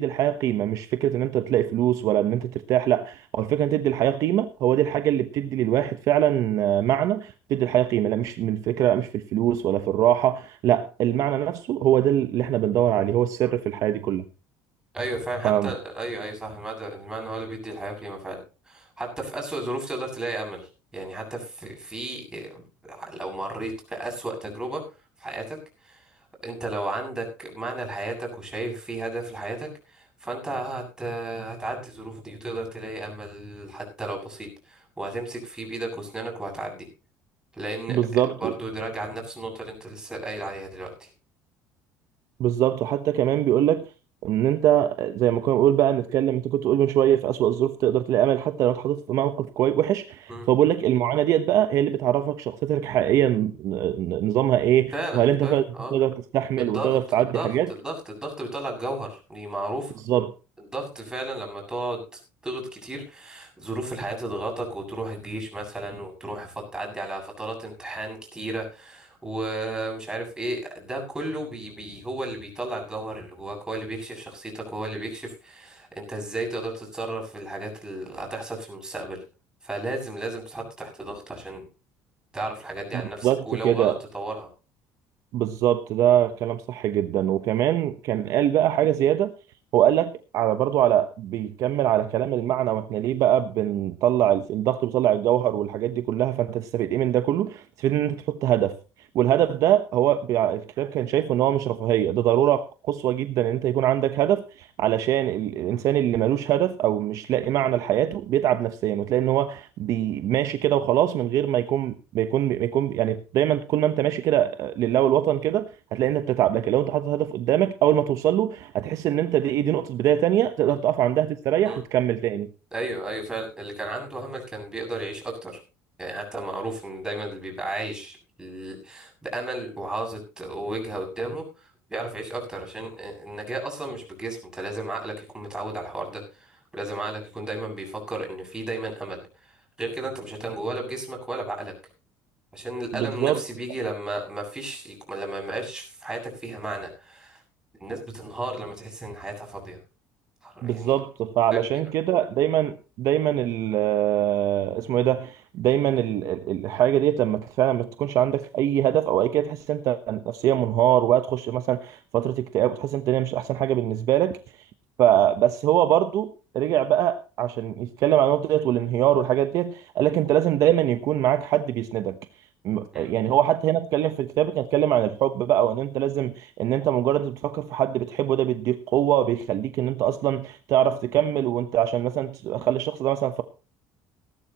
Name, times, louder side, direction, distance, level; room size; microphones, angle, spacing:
voice 1, 0.0-14.2 15.4-15.7 37.9-38.5 42.4-43.9 44.2-55.6 55.9-57.7 60.1-60.3 83.2-84.0 85.3-89.3 89.7-98.8 99.1-122.5 142.9-143.4 150.6-164.4 165.0-172.2 172.6-183.4, right 11 dB, 60° right, 1.0 m, -23 dB
voice 2, 14.9-24.8 25.2-26.1 26.4-36.9 37.5-41.1 50.3-50.5 54.9-55.9 56.6-60.0 60.6-62.0 62.4-79.2 79.6-81.7 82.3-84.5 120.6-120.7 121.7-121.8 122.7-125.6 126.0-141.7 142.5-147.4 147.8-149.8 150.4-151.0 151.5-151.8 172.9-173.1, right 2 dB, 10° right, 7.5 m, -34 dB
18.5 x 12.0 x 3.0 m
cardioid pair, 120°, 6 cm